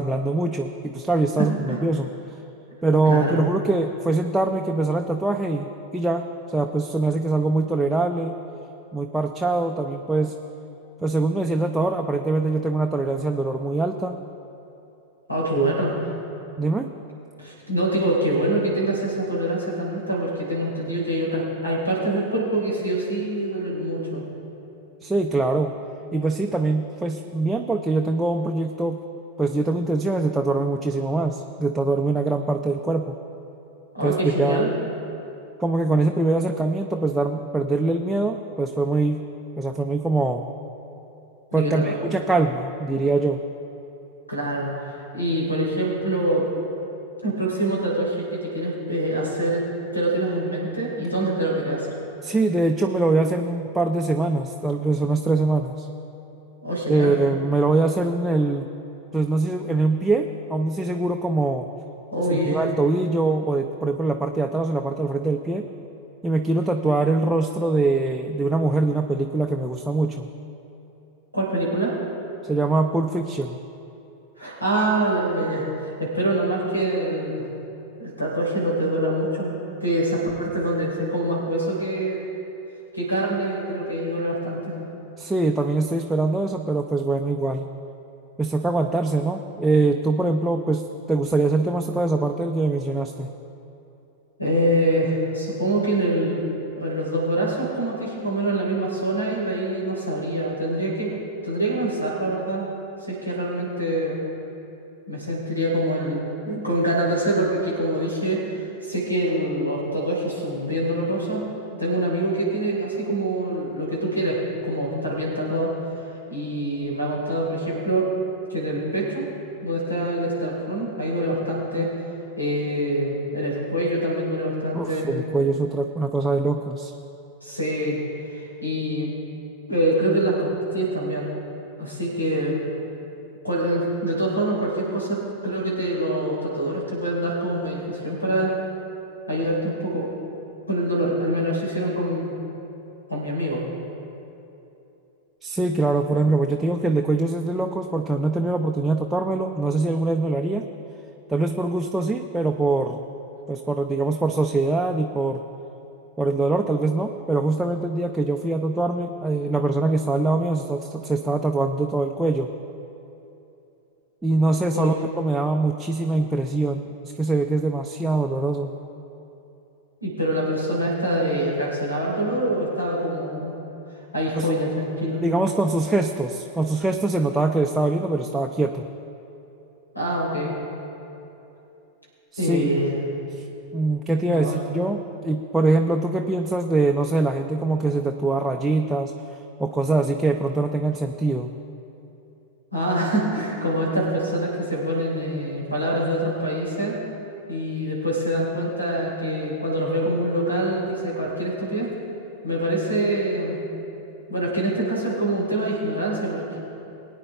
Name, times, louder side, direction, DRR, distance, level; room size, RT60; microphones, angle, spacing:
voice 1, 0.0-2.1 2.8-6.2 6.5-8.3 8.9-10.3 11.0-14.2 15.6-15.7 16.6-16.9 25.0-25.7 26.1-29.0 29.4-33.2 34.0-34.7 35.6-39.2 39.6-40.5 41.5-43.4 52.2-55.9 56.9-58.7 59.1-61.7 62.3-65.6 66.2-70.3 72.4-73.6 85.2-87.7 88.4-93.3 124.7-126.9 145.4-150.6 151.3-153.0 153.5-155.4 156.2-162.5 164.2-168.7 174.4-174.5 175.2-178.9 182.3-182.7 183.4-183.5 183.7-189.1 189.6-191.5, right 2 dB, 5° right, 2 dB, 0.6 m, -23 dB
voice 2, 3.0-3.4 15.3-15.9 17.4-24.3 33.9-34.7 41.5-41.9 44.3-46.5 47.2-49.6 49.9-51.9 56.6-57.1 62.1-62.6 71.3-71.9 74.4-77.4 78.0-79.5 79.8-82.2 82.9-84.8 94.4-96.4 96.7-101.1 101.4-102.7 103.0-104.2 105.1-111.4 111.8-115.7 116.3-118.1 118.5-119.3 119.6-121.9 122.4-125.1 127.4-128.0 128.3-129.1 129.7-131.3 131.8-132.6 133.4-138.5 139.3-140.1 140.7-142.4 143.1-143.6 164.7-165.0 170.0-173.5 174.1-175.2 179.9-180.6 182.4-182.9 184.3-184.6 192.7-197.0 197.5-201.9 202.4-203.6 204.3-206.6, right 1 dB, 85° left, -3 dB, 3.4 m, -25 dB
22.0 x 9.2 x 3.4 m, 2.9 s
figure-of-eight pair, 90°, 0 cm